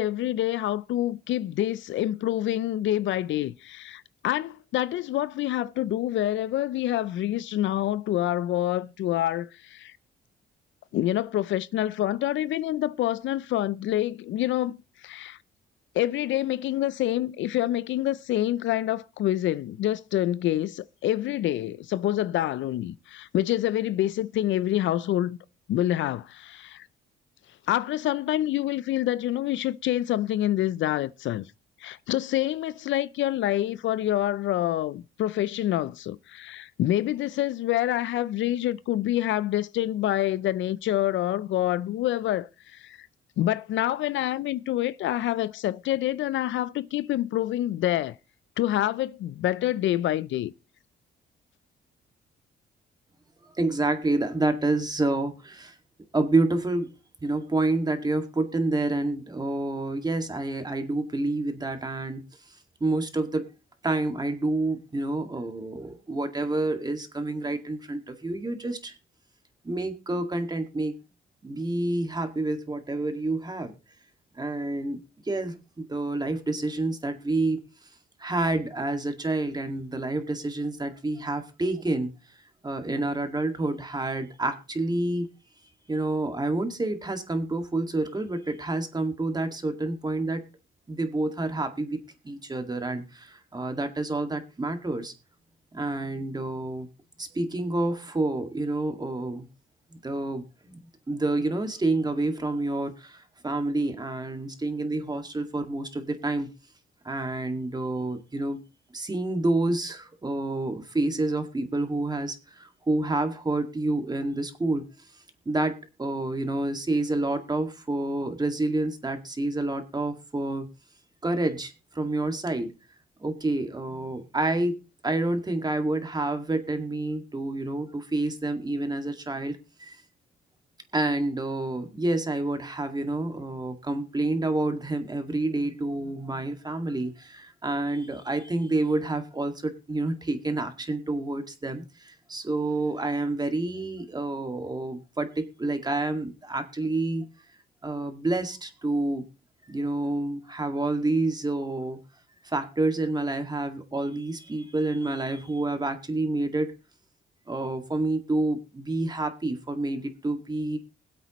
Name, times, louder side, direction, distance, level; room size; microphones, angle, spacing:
voice 1, 0.0-9.9 10.9-14.8 15.0-15.4 15.9-25.4 25.7-26.9 27.7-31.5 31.8-43.1 43.4-48.2 48.6-50.5, left 13 dB, 70° left, 0.5 m, -27 dB
voice 2, 53.5-55.8 56.1-56.9 57.2-63.4 63.8-68.9 69.6-71.0 71.4-73.7 74.4-77.6 78.2-82.1 82.6-85.3 85.9-90.5 90.9-95.1 95.7-96.9 97.2-99.5 100.0-100.8 101.1-106.5 107.0-108.6 108.9-114.9 115.5-120.7 121.2-122.7 123.2-124.8 125.0-130.0 130.9-147.3 147.8-149.3 149.6-152.0 152.4-156.7 157.5-160.8, right 2 dB, 20° right, 2.0 m, -28 dB
21.0 x 8.3 x 3.0 m
cardioid pair, 90°, 20 cm